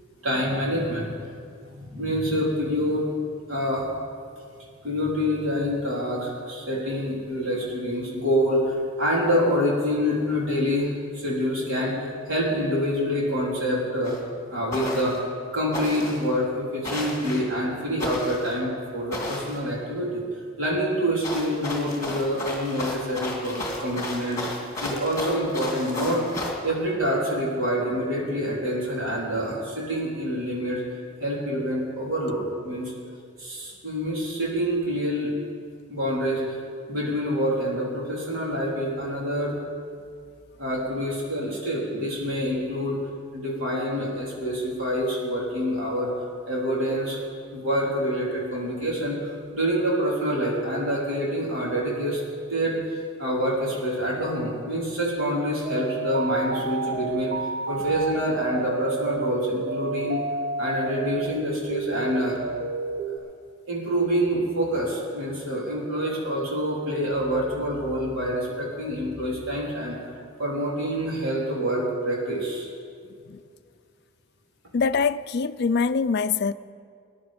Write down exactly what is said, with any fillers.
Time management means uh, period, uh, prioritizing tasks, setting realistic goal, and the origin uh, daily schedules can help individually concept uh, uh, with the complete work efficiently and free out the time for a personal activity. Learning to schedule no uh, unnecessary co- commitments is also important. Not every task requires immediately attention, and the setting in limits help prevent overload. Means s- means setting clear boundaries between work and the professional life is another uh, crucial step. This may include define specifies working hour, avoidance, work-related communication during the personal life, and the creating a dedicated uh, workspace at the home. Means such boundaries helps the mind switch between professional and the personal roles, including and reducing the stress and uh, improving focus. Means uh, employees also play a virtual role by respecting employees' times and promoting health work practice. That I keep reminding myself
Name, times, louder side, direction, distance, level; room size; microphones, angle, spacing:
voice 1, 0.2-1.2 1.6-3.1 3.5-3.9 4.8-12.0 12.3-14.2 14.5-15.2 15.5-20.2 20.6-24.5 24.8-26.3 26.6-30.8 31.2-32.9 33.4-35.3 35.9-36.4 36.9-39.6 40.6-43.0 43.3-46.1 46.5-47.2 47.5-49.2 49.5-52.2 52.5-52.8 53.2-57.3 57.7-60.2 60.6-62.4 63.7-72.7, equal, 75° right, 3.7 m, -26 dB
Footsteps Mountain Boots Wet Sand Sequence Mono, 14.0-14.2 14.7-15.2 15.7-16.3 16.8-17.5 18.0-18.6 19.1-19.6 21.2-26.5, left 2 dB, 15° left, 2.2 m, -33 dB
sound 1, 55.6-61.3 61.7-63.2, right 5 dB, 45° right, 0.7 m, -30 dB
voice 2, 74.7-76.5, left 5 dB, 50° left, 0.4 m, -24 dB
20.0 x 10.0 x 5.2 m
head